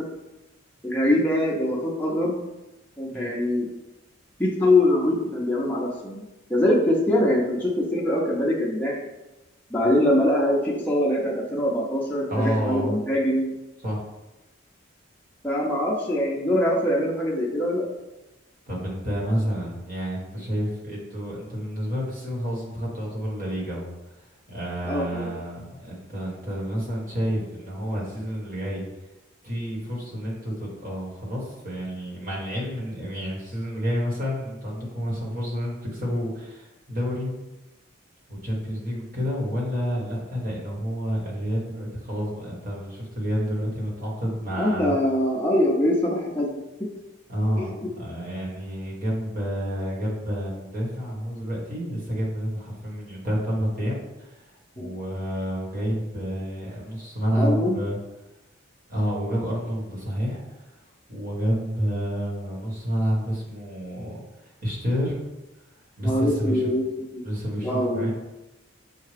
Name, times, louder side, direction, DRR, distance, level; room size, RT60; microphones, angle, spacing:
voice 1, 0.8-2.3 3.0-3.7 4.4-6.2 6.5-9.0 9.7-13.5 15.4-17.8 24.8-25.3 44.6-46.9 47.6-47.9 54.8-54.9 57.3-57.8 66.0-67.2 67.6-68.1, left 1 dB, 10° left, -5 dB, 0.5 m, -23 dB
voice 2, 12.3-12.9 13.8-14.0 18.7-23.9 24.1-24.2 24.5-28.8 29.4-37.3 38.3-44.9 47.3-54.5 54.7-58.0 58.9-60.7 61.1-65.2 66.0-66.7 67.2-68.1, equal, 40° right, -4 dB, 1.3 m, -29 dB
6.4 x 2.3 x 3.3 m, 1.0 s
head